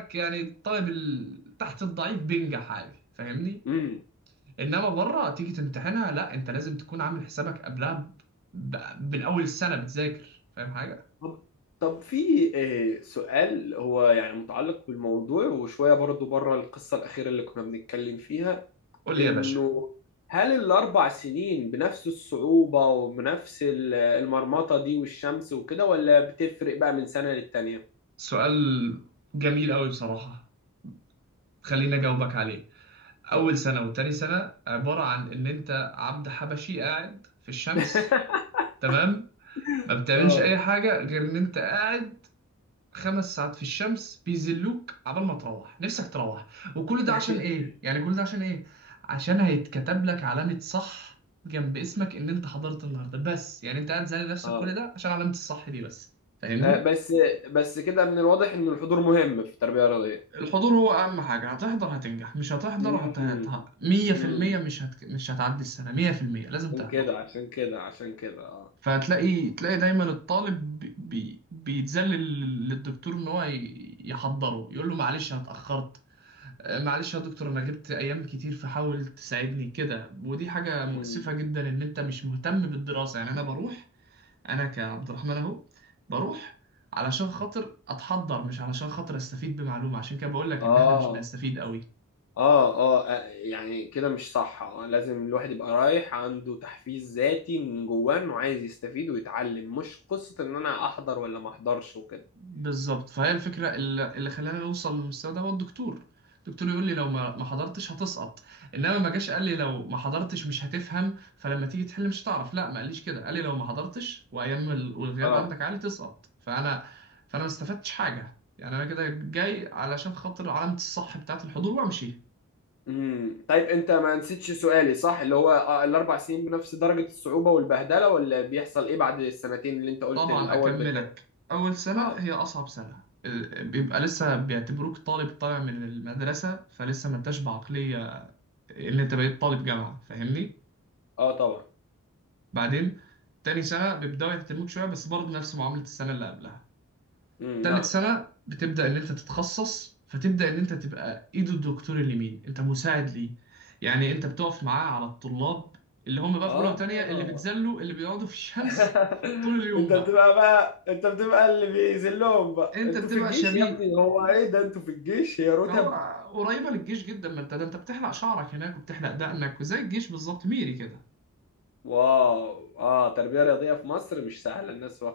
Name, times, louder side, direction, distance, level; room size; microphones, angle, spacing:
voice 1, 0.0-3.6 4.6-8.1 8.5-11.0 19.1-19.6 28.2-29.0 29.3-30.4 30.8-30.9 31.6-32.6 32.9-37.2 37.5-38.0 38.8-42.2 42.9-51.1 51.4-56.0 56.4-56.8 60.3-67.0 68.8-75.9 76.3-83.8 84.5-85.6 86.1-86.5 86.9-91.8 102.4-106.0 106.5-116.1 116.5-118.3 118.6-122.2 130.2-131.0 131.5-138.3 138.8-140.5 142.5-142.9 143.4-146.6 147.6-155.7 156.1-158.8 159.4-160.0 162.7-163.8 165.7-171.0, right 3 dB, 45° right, 0.5 m, -29 dB
voice 2, 3.7-4.0 11.2-11.4 11.8-18.6 19.2-19.8 20.3-27.8 37.7-38.7 39.7-39.9 40.2-40.4 47.1-47.4 54.4-54.7 56.6-60.2 62.8-63.5 64.1-64.5 66.7-68.6 80.9-81.3 90.6-91.2 92.4-102.2 115.2-115.5 122.9-131.1 131.9-132.2 141.2-141.6 147.4-147.9 156.5-157.4 158.6-165.9 171.8-175.1, left 6 dB, 70° left, 0.3 m, -25 dB
2.9 x 2.0 x 3.6 m
head